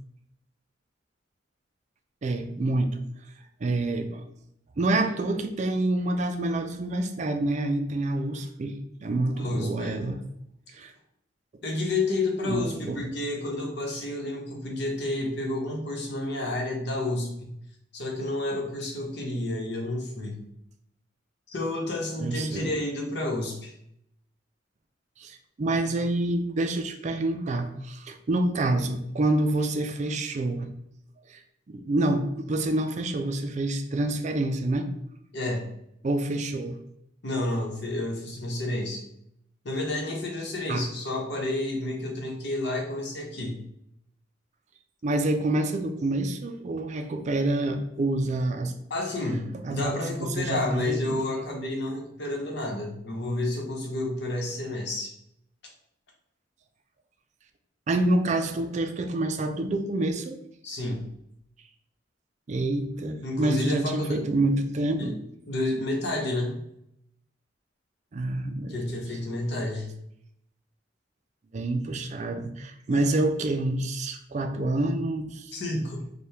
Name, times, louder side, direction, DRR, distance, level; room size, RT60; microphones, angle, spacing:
voice 1, 2.2-3.0 3.6-4.2 4.8-10.2 10.7-10.9 12.4-13.0 22.2-22.7 25.2-30.7 31.3-31.4 31.7-34.9 36.0-36.8 40.7-40.8 45.0-48.7 49.6-51.2 57.9-60.4 60.9-61.0 62.5-65.2 68.1-68.7 71.5-75.5, right 2 dB, 40° right, 6 dB, 0.4 m, -27 dB
voice 2, 9.4-10.0 11.6-17.5 17.9-20.4 21.5-23.7 35.3-35.7 37.2-39.0 39.6-43.6 48.9-55.1 60.6-61.0 63.2-64.2 65.0-65.1 65.5-66.6 68.7-69.9 72.9-73.1 75.5-76.0, left 2 dB, 65° left, 0 dB, 1.0 m, -30 dB
4.5 x 2.3 x 3.3 m, 0.76 s
head